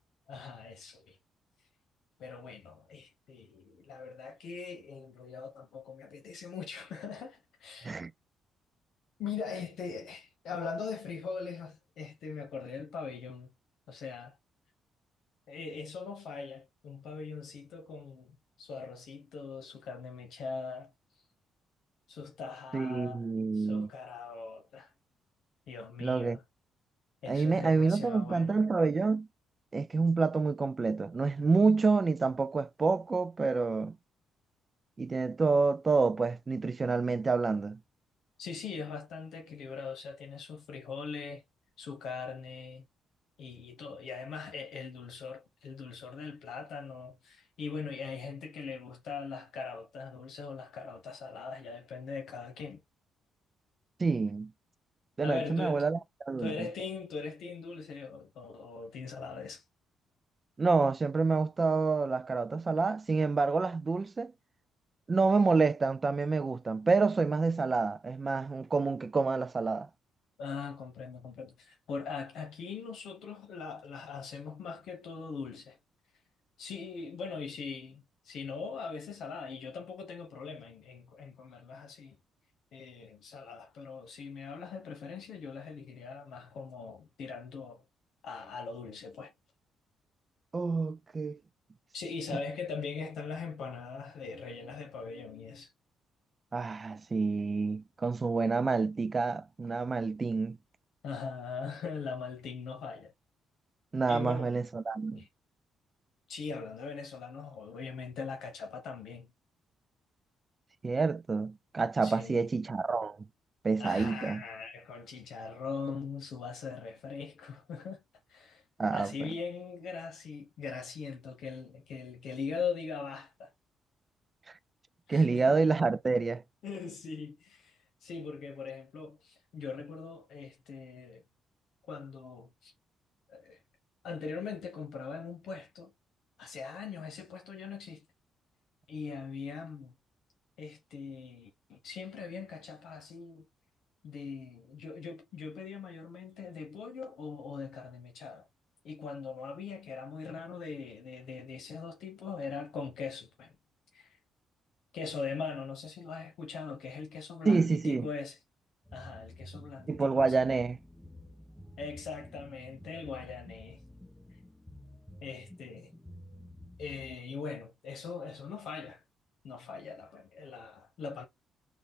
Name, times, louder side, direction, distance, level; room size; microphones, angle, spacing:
voice 1, 0.3-1.2 2.2-8.0 9.2-13.5 13.9-14.3 15.5-20.9 22.1-23.3 23.5-24.9 25.7-26.4 27.2-28.6 38.4-41.4 41.8-42.8 43.4-52.8 55.2-55.9 56.4-59.6 70.4-75.8 76.6-82.2 82.7-87.8 88.2-89.3 91.9-95.7 101.0-103.1 104.1-104.5 105.1-105.3 106.3-109.3 112.0-112.5 113.8-118.0 118.3-118.6 118.9-123.5 125.1-125.6 126.6-131.2 131.9-132.7 133.3-133.6 134.0-135.9 136.4-138.0 138.9-139.9 140.6-143.5 144.0-148.5 148.8-153.5 153.9-154.2 154.9-158.4 158.9-160.4 161.8-163.8 165.2-165.9 166.8-169.0 169.4-171.2, left 5 dB, 75° left, 1.0 m, -41 dB
voice 2, 22.7-23.9 26.0-26.4 27.3-29.3 29.7-34.0 35.0-37.8 54.0-54.5 55.2-56.0 56.2-56.5 60.6-64.3 65.1-69.9 90.5-91.4 96.5-100.6 103.9-105.2 110.8-113.2 113.6-114.4 118.8-119.1 125.1-126.4 157.5-158.1 159.9-160.8, right 4 dB, 30° right, 0.4 m, -28 dB
sound 1, 158.8-167.1, left 1 dB, 5° left, 0.8 m, -51 dB
3.9 x 2.4 x 3.6 m
cardioid pair, 90°, 0 cm